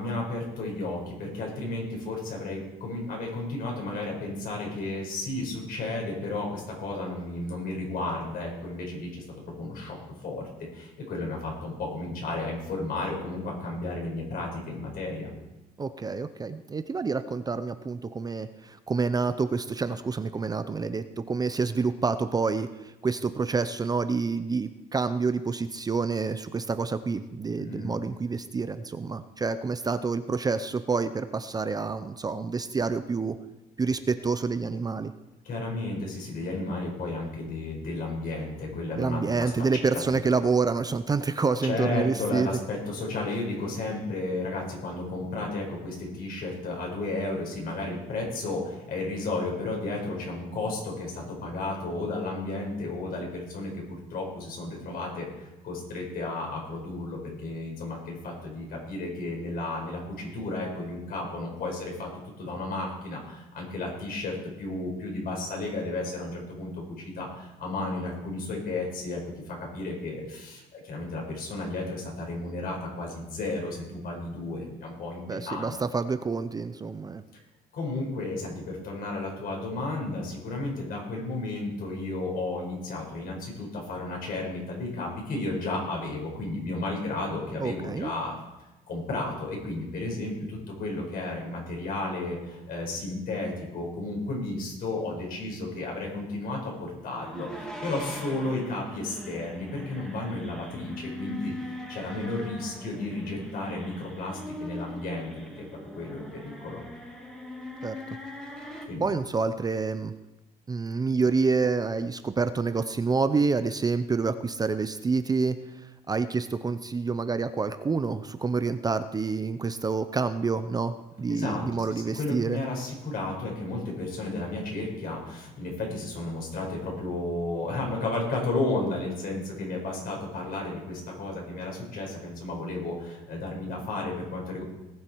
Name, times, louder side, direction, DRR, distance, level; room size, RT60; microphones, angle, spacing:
voice 1, 0.0-15.3 27.6-28.0 35.4-39.5 41.6-53.8 54.1-62.1 62.4-69.2 69.7-75.7 77.7-88.4 88.9-105.3 105.6-105.7 105.9-106.8 108.9-109.1 121.3-134.6, left 2 dB, 60° left, -1 dB, 5.3 m, -33 dB
voice 2, 15.8-33.3 33.8-35.1 39.0-42.5 75.3-77.2 87.6-88.1 107.8-108.0 109.0-110.1 110.7-115.6 116.1-122.6, right 4 dB, 25° right, 11 dB, 0.6 m, -28 dB
sound 1, 97.1-108.8, left 1 dB, 5° left, 2.4 m, -41 dB
19.0 x 7.4 x 4.6 m, 1.0 s
cardioid pair, 110°, 17 cm